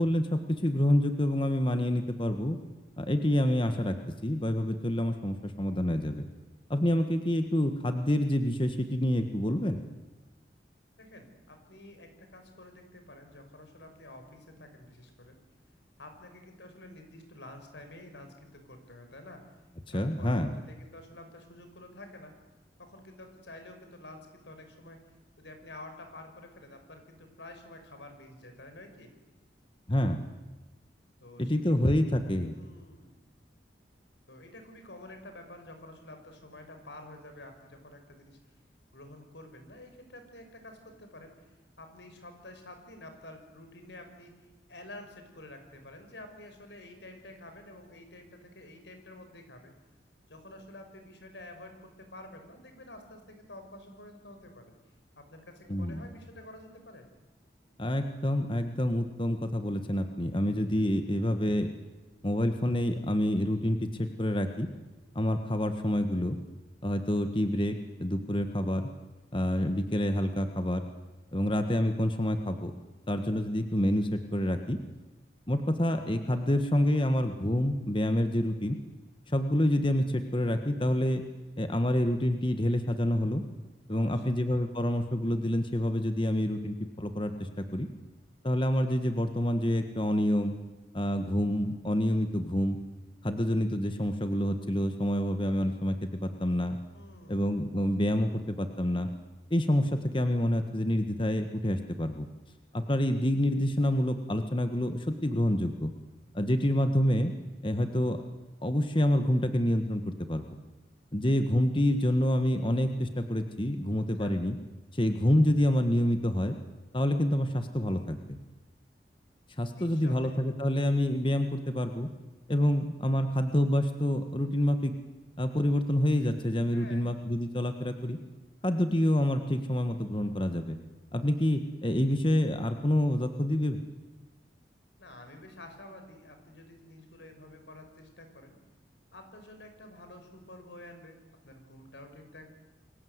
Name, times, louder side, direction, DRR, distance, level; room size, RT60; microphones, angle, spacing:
voice 1, 0.0-2.6 3.0-4.0 4.2-6.2 6.7-9.8 19.9-20.5 29.9-30.2 31.4-32.5 55.7-56.0 57.8-61.7 62.2-64.7 65.1-66.4 66.8-68.9 69.3-70.8 71.3-72.7 73.1-74.8 75.5-78.8 79.3-81.2 81.6-83.4 83.9-87.9 88.4-90.5 90.9-92.8 93.2-96.8 97.3-99.1 99.5-102.3 102.7-105.9 106.3-107.3 107.6-108.2 108.6-110.5 111.1-114.6 114.9-116.6 116.9-118.4 119.6-122.1 122.5-124.9 125.4-128.2 128.6-130.8 131.1-133.8, left 1 dB, 30° left, 7 dB, 1.5 m, -27 dB
voice 2, 11.0-15.4 16.0-19.4 19.9-22.3 22.8-25.0 25.4-29.1 31.2-31.5 32.5-33.2 34.3-38.4 38.9-41.3 41.8-49.7 50.3-54.7 55.2-57.1 83.9-84.4 96.9-97.6 114.2-114.4 119.7-120.4 126.7-127.1 135.0-138.6 139.1-141.2 141.4-142.6, left 1 dB, 85° left, 6 dB, 5.7 m, -49 dB
28.5 x 23.0 x 8.1 m, 1.1 s
head